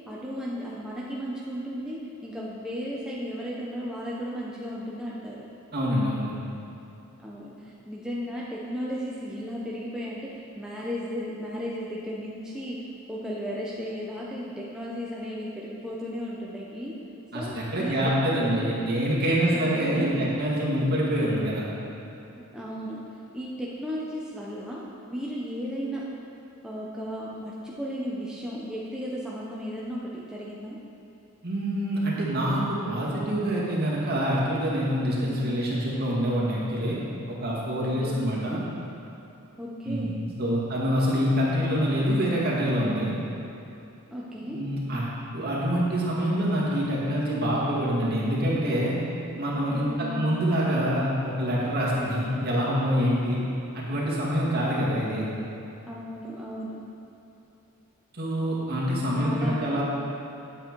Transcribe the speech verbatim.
అటు మం మనకి మంచిగుంటుంది. ఇంకా వేరే సైడ్ ఎవరైతే ఉన్నారో వాళ్ళకి కూడా మంచిగా ఉంటుందంటారు. అవునండి. అవును. నిజంగా టెక్నాలజీస్ ఎలా పెరిగిపోయాయంటే మ్యారేజ్ మ్యారేజ్ దగ్గర నుంచి ఒకళ్ళు అరెస్ట్ అయ్యేదాకా ఈ టెక్నాలజీస్ అనేవి పెరిగిపోతూనే ఉంటున్నాయి. సో, అసలెక్కడ ఈ గ్యాప్ టెక్ లేదండి. దేనికైనా సరే ఈ టెక్నాలజీ ముడిపడిపోయి ఉంది కదా! అవును. ఈ టెక్నాలజీస్ వల్ల మీరు ఏదైనా ఆహ్, ఒక మర్చిపోలేని విషయం, వ్యక్తిగత సంబంధం ఏదన్నా ఒకటి జరిగిందా? హ్మ్. అంటే నాకు పాజిటివ్‌గా అయితే గనక యాక్చువల్‌గా నేను డిస్టెన్స్ రిలేషన్‌షిప్‌లో ఉండేవాడిని యాక్చువల్లీ. ఒక నాలుగు ఇయర్స్ అనమాట. ఓకే. హ్మ్. సో, తను అసలు ఈ కంట్రీలోనే లేదు. వేరే కంట్రీలో ఉండేది. ఓకే. హ్మ్. అటు అటువంటి సమయంలో నాకు ఈ టెక్నాలజీ బా ఉపయోగపడిందండి. ఎందుకంటే, మనం ఇంతకు హ్మ్. ముందులాగా ఒక లెటర్ రాసి ఎలా ఉన్నావు? ఏంటి? అటువంటి సమయం కాదు గదా! ఇది. అవును. అవును. సో, అంటే సమయం కూడా చాలా అలాంటి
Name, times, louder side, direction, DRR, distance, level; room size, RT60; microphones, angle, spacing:
voice 1, 0.1-5.4 7.2-12.8 13.1-16.9 17.3-17.5 17.8-18.8 19.2-20.2 22.5-23.0 23.3-26.1 26.6-30.8 35.2-35.5 37.8-38.6 39.6-40.7 44.1-44.6 49.9-50.2 55.9-56.8 59.1-59.8, equal, 5° right, -6 dB, 0.7 m, -35 dB
voice 2, 5.7-6.3 17.3-21.7 31.4-37.0 37.4-38.6 39.8-43.1 44.5-45.1 45.3-49.0 49.4-53.4 53.7-55.3 58.1-59.8, equal, 45° right, -6 dB, 2.0 m, -26 dB
9.7 x 7.8 x 4.6 m, 2.8 s
head